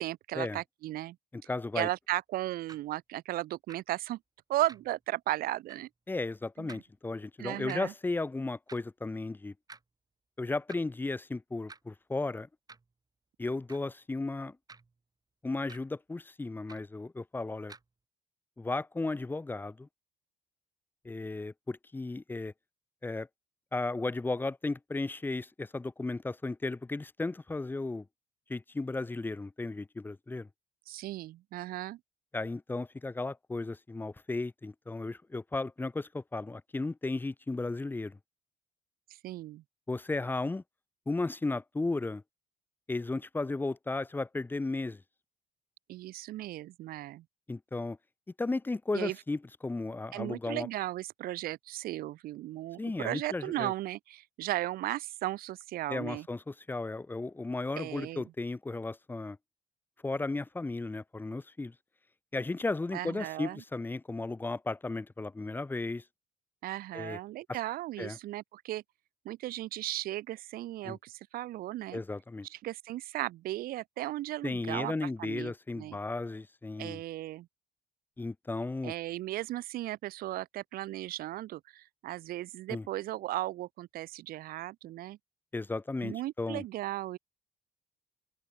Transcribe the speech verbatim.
tempo que ela É, está aqui, né. em caso E vai ela está com a aquela documentação toda atrapalhada, né. É, exatamente. Então a gente não eu já Aham. sei alguma coisa também de eu já aprendi, assim, por por fora, e eu dou, assim, uma uma ajuda por cima, mas eu eu falo: "Olha, vá com um advogado" eh, porque, eh eh, a o advogado tem que preencher isso essa documentação inteira, porque eles tentam fazer o jeitinho brasileiro, não tem o jeitinho brasileiro? Sim, aham. Aí então fica aquela coisa, assim, mal feita, então eu eu falo a primeira coisa que eu falo: "Aqui não tem jeitinho brasileiro". Sim. Você errar um uma assinatura, eles vão te fazer voltar, você vai perder meses. Isso mesmo, é. Então e também tem E coisas aí f simples como a é muito alugar uma legal esse projeto seu, viu. Mu um Sim, a gente projeto aju é não, né, já é uma ação social, É uma né. ação social, é o é o o maior orgulho que eu É. tenho com relação a fora a minha família, né, fora meus filhos. E a gente ajuda em coisas Aham. simples também, como alugar um apartamento pela primeira vez, eh, Aham, as legal é. isso, né, porque muita gente chega sem é o Uhum. que você falou, né, Exatamente. chega sem saber até onde Sem alugar um eira nem beira, apartamento, sem né. base, sem É. Então É, e mesmo assim a pessoa até planejando, às vezes Sim. depois algo algo acontece de errado, né. Exatamente, Muito então legal i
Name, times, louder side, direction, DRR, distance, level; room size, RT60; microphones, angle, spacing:
voice 1, 0.0-1.2 1.7-4.2 4.5-5.9 6.6-6.8 7.4-7.9 30.9-32.0 39.2-39.6 45.9-47.2 48.9-49.2 50.1-56.3 57.8-58.2 62.9-63.6 66.6-68.8 69.2-72.0 72.5-76.0 76.8-77.5 78.8-85.2 86.0-87.2, right 15 dB, 60° right, 0.4 m, -36 dB
voice 2, 1.3-1.9 6.1-9.5 10.4-12.5 13.4-14.6 15.4-17.7 18.6-19.9 21.0-22.5 23.0-23.3 23.7-28.1 28.5-30.5 32.3-38.2 39.9-40.6 41.1-42.2 42.9-45.0 47.5-48.0 48.4-50.7 52.8-53.7 55.9-59.4 60.0-61.7 62.3-66.0 66.9-67.2 68.0-68.2 70.8-71.0 71.9-72.5 74.4-77.0 78.2-78.9 82.7-82.9 85.5-86.6, left 3 dB, 10° left, 0.7 m, -35 dB
sound 1, 2.7-2.8 3.7-3.8 4.7-5.0 5.7-5.9 6.7-6.9 7.7-7.8 8.7-8.8 9.7-9.8 10.7-10.9 11.7-11.8 12.7-12.9 13.7-13.9 14.7-15.0 15.7-15.8 16.7-16.9 17.7-17.9, right 4 dB, 20° right, 5.6 m, -51 dB
open air
cardioid pair, 110°, 17 cm